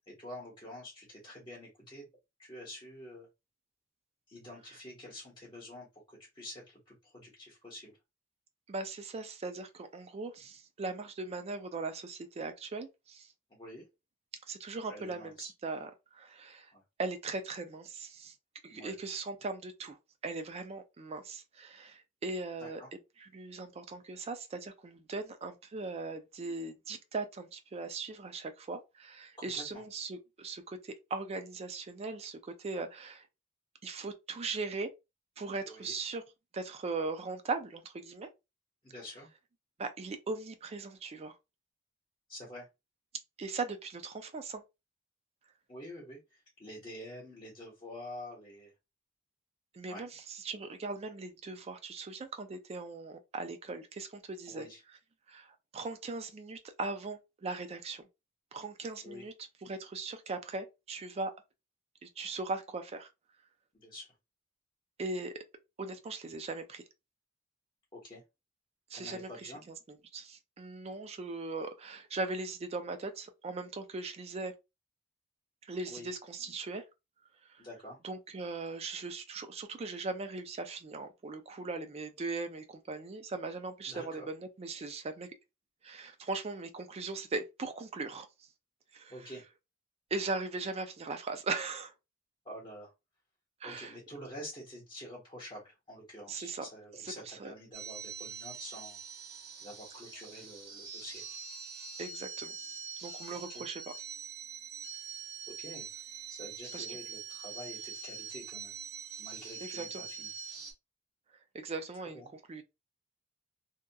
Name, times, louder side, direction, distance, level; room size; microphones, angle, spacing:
voice 1, 0.1-2.1 2.4-3.3 4.3-7.9 13.5-13.8 14.9-15.5 16.7-16.8 18.7-19.0 22.6-22.9 29.4-29.8 35.6-35.9 38.8-39.3 42.3-42.7 45.7-48.7 49.9-50.0 54.5-54.8 59.0-59.2 63.7-64.1 67.9-68.2 68.9-69.6 75.9-76.1 77.6-78.0 83.9-84.3 89.1-89.4 92.4-92.9 93.6-99.0 99.6-101.2 103.3-103.7 105.5-105.9 106.3-108.8 109.2-110.3 112.0-112.3, left 1 dB, 20° left, 1.0 m, -47 dB
voice 2, 8.7-13.3 14.5-16.7 17.0-18.3 18.6-20.0 20.2-22.8 23.2-33.3 33.8-34.9 35.4-36.2 36.5-38.3 39.8-41.4 43.4-44.6 49.7-54.7 55.3-58.0 58.5-59.3 59.6-61.3 62.0-63.1 65.0-65.3 65.8-66.8 68.9-74.5 75.6-76.8 77.5-77.6 78.0-85.3 85.8-88.3 88.9-89.3 90.1-91.9 93.6-94.0 96.3-96.6 97.0-97.5 102.0-103.8 106.7-107.0 109.6-110.1 111.5-112.6, right 3 dB, 30° right, 0.4 m, -39 dB
sound 1, 97.7-110.7, right 6 dB, 55° right, 0.7 m, -44 dB
2.7 x 2.4 x 2.2 m
head